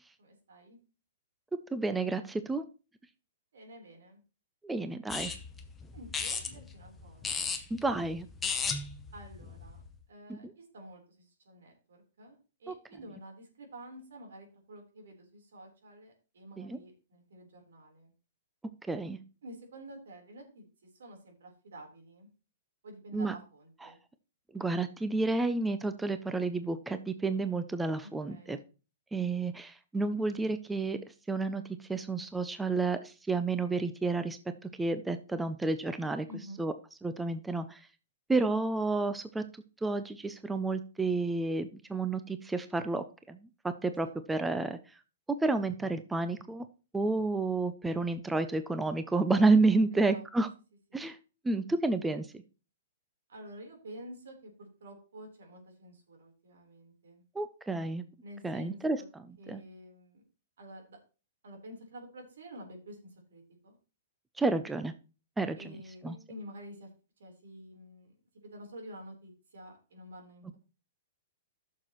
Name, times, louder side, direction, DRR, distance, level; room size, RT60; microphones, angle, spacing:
voice 1, 0.2-0.8 3.5-4.2 5.9-7.6 9.1-9.8 10.1-18.1 19.4-20.6 20.9-22.3 22.8-24.0 28.0-28.6 36.3-36.7 44.0-44.2 49.9-50.2 50.9-51.1 53.3-57.2 58.2-59.1 59.4-60.2 60.6-61.0 61.4-63.8 65.6-66.9 67.2-68.2 68.4-70.6, equal, 85° right, 1 dB, 3.7 m, -49 dB
voice 2, 1.7-2.6 4.6-5.3 7.8-8.3 10.3-10.4 12.7-12.8 16.6-16.8 18.9-19.2 23.1-23.3 23.9-24.0 24.5-28.6 29.1-31.0 31.3-31.6 31.9-34.4 34.8-36.3 36.6-36.7 37.0-37.8 38.3-39.4 39.8-43.4 43.8-44.8 45.4-46.6 46.9-50.5 50.9-51.2 51.4-52.3 57.4-58.0 58.4-59.0 59.5-59.6 64.4-64.9 65.4-65.6 66.0-66.1, right 3 dB, 5° right, 10 dB, 0.4 m, -30 dB
sound 1, 5.1-9.9, left 5 dB, 10° left, 0.8 m, -37 dB
13.5 x 6.6 x 3.0 m, 0.33 s
hypercardioid pair, 155°, 0 cm